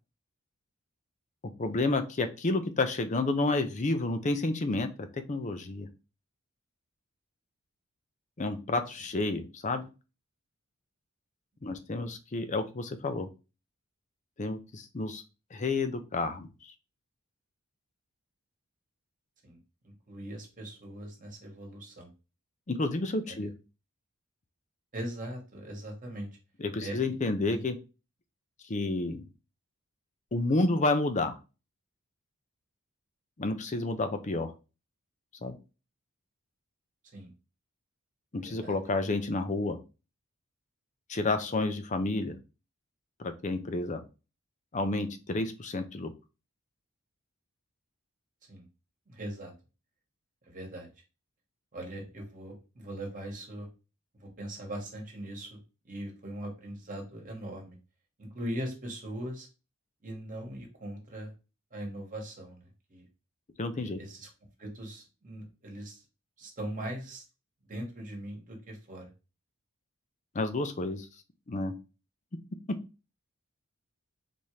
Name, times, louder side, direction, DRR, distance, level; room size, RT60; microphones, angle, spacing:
voice 1, 1.6-4.9 5.3-5.9 8.4-9.8 11.6-13.3 14.4-15.2 15.5-16.7 22.7-23.5 26.6-27.8 28.7-29.3 30.3-31.4 33.4-34.5 35.4-35.6 38.3-39.8 41.1-42.4 43.2-44.0 44.7-46.1 63.6-64.0 70.3-71.1 71.5-71.7, left 2 dB, 35° left, 9 dB, 0.5 m, -30 dB
voice 2, 19.8-22.1 23.3-23.5 24.9-26.3 26.8-27.1 27.5-27.6 37.1-37.3 38.4-38.8 48.5-48.6 49.1-49.5 50.4-50.9 51.7-53.7 54.1-55.6 55.8-57.7 58.2-59.5 60.0-61.3 61.7-63.0 63.8-64.3 64.6-66.0 66.4-67.2 67.7-69.0, right 1 dB, 35° right, 1 dB, 1.3 m, -40 dB
4.2 x 3.6 x 3.1 m, 0.31 s
head